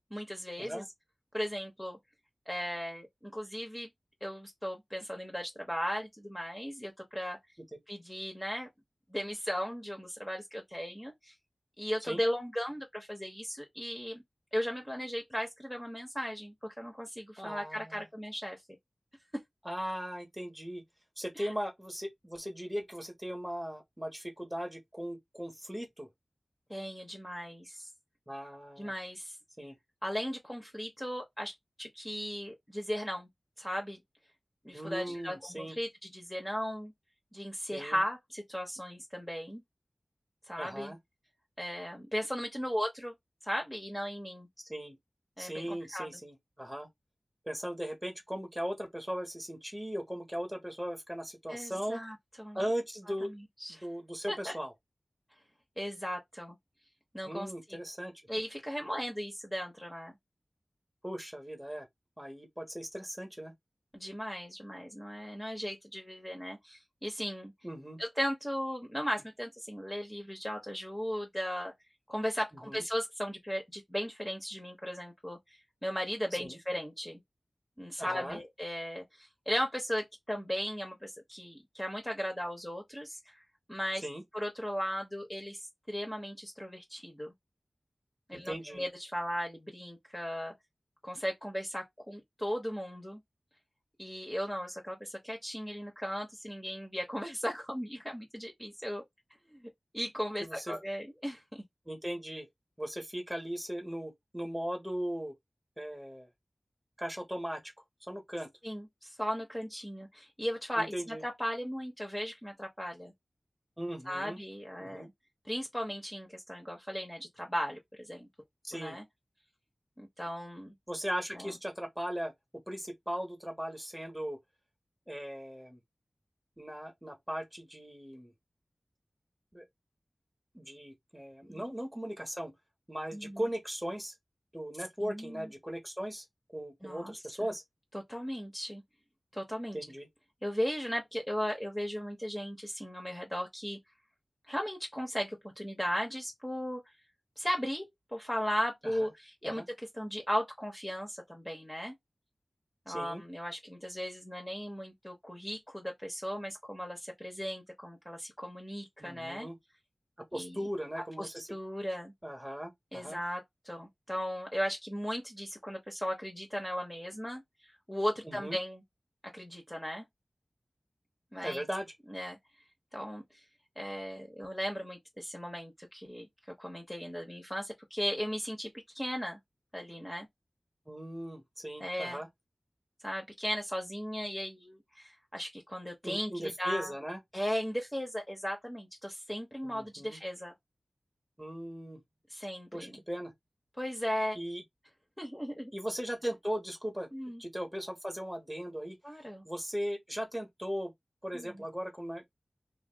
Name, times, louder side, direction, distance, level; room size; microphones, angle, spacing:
voice 1, 0.1-0.8 1.3-2.0 2.5-3.9 4.2-7.4 7.9-8.7 9.1-11.3 11.8-14.2 14.5-18.6 19.3-19.4 21.4-21.5 26.7-27.9 28.8-29.4 30.0-33.3 33.6-34.0 34.6-36.9 37.3-39.6 40.5-40.9 41.6-43.1 43.4-44.5 45.4-46.1 51.5-52.6 53.2-53.8 54.3-54.6 55.8-56.6 57.1-57.5 58.3-60.2 63.9-67.5 68.0-71.7 72.1-77.2 77.8-84.0 84.3-87.3 88.3-90.5 91.0-93.2 94.0-99.0 99.5-101.6 108.6-113.1 114.1-115.1 115.5-117.8 118.1-118.3 118.7-119.0 120.0-120.7 121.3-121.5 131.5-131.7 133.1-133.4 135.0-135.5 136.8-137.1 137.4-137.5 137.9-138.8 139.3-139.8 140.4-143.8 144.5-146.8 147.4-147.8 148.1-149.6 150.0-151.9 152.9-159.5 160.3-160.6 161.2-162.1 162.9-167.4 167.9-168.8 169.2-170.0 171.3-171.6 172.1-172.4 172.9-173.2 173.8-176.3 176.6-179.4 179.7-180.3 181.8-182.2 183.0-186.9 187.3-190.5 192.3-193.0 193.8-194.4 195.2-195.7 197.1-197.4 199.0-199.4 201.3-201.6, equal, 10° left, 0.8 m, -37 dB
voice 2, 17.4-18.0 19.6-20.8 21.2-26.1 28.3-28.9 29.6-29.7 34.7-35.8 37.7-38.0 40.6-41.0 44.6-45.0 45.4-46.9 47.5-52.0 52.5-53.3 53.7-54.7 57.2-58.1 61.0-61.9 62.2-63.5 67.6-68.0 72.6-72.8 76.4-76.6 78.0-78.4 84.0-84.2 88.3-88.8 100.4-100.8 101.9-102.5 102.8-105.3 105.8-106.3 107.0-107.6 108.0-108.5 110.8-111.2 113.8-114.4 114.8-115.1 118.6-119.0 120.9-124.4 125.1-125.8 126.6-128.3 129.5-129.6 130.5-132.5 132.9-134.1 134.5-137.6 139.7-140.1 148.8-149.1 149.4-149.7 152.9-153.2 159.0-159.6 160.2-161.5 162.2-163.2 168.2-168.6 171.4-171.9 180.9-182.3 186.0-187.2 189.6-190.2 191.4-192.0 192.7-193.3 194.4-194.6 195.7-197.1 197.4-199.0 199.4-200.9 201.2-202.2, equal, 10° right, 1.1 m, -38 dB
2.6 x 2.3 x 3.3 m
wide cardioid pair, 60°, 0 cm